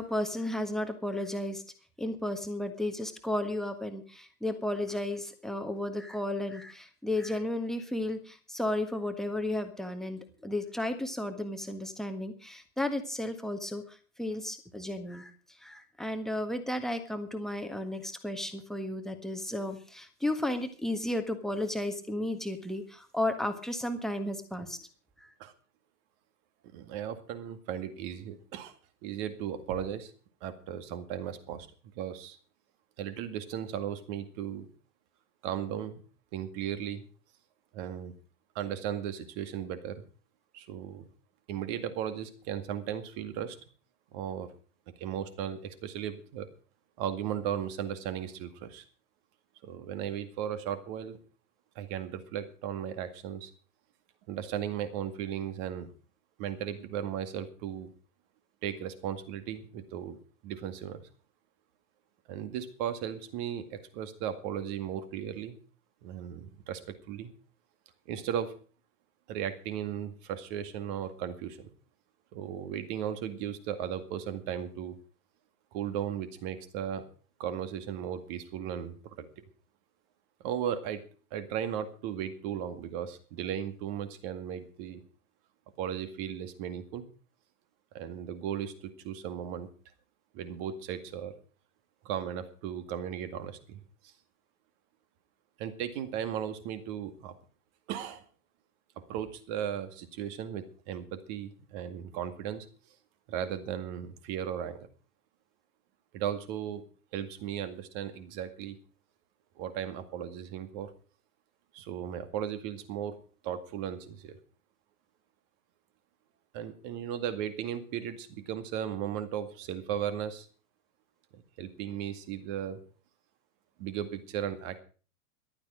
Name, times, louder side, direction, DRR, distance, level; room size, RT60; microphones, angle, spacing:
voice 1, 0.0-1.6 2.0-15.3 15.6-24.8 25.2-25.3, left 1 dB, ahead, 6 dB, 1.6 m, -33 dB
voice 2, 26.7-28.7 29.0-30.1 30.4-31.7 32.0-32.4 33.0-34.7 35.4-36.0 36.3-37.0 37.7-38.1 38.6-40.0 40.5-41.1 41.5-43.6 44.1-44.5 45.0-46.5 47.0-48.8 49.6-51.2 51.8-53.5 54.3-55.9 56.4-57.9 58.6-61.0 62.3-65.6 66.0-67.3 68.1-68.5 69.3-71.7 72.3-75.0 75.7-77.0 77.4-79.4 80.4-81.1 81.3-85.0 85.8-87.0 87.9-89.7 90.3-91.3 92.0-94.1 95.6-97.3 97.9-98.2 99.0-102.7 103.3-104.9 106.1-106.8 107.1-108.8 109.6-110.9 111.7-113.2 113.4-114.4 116.5-120.5 121.3-122.8 123.8-124.8, right 9 dB, 35° right, 10 dB, 2.1 m, -36 dB
14.5 x 12.0 x 5.2 m, 0.38 s
figure-of-eight pair, 105°, 45 cm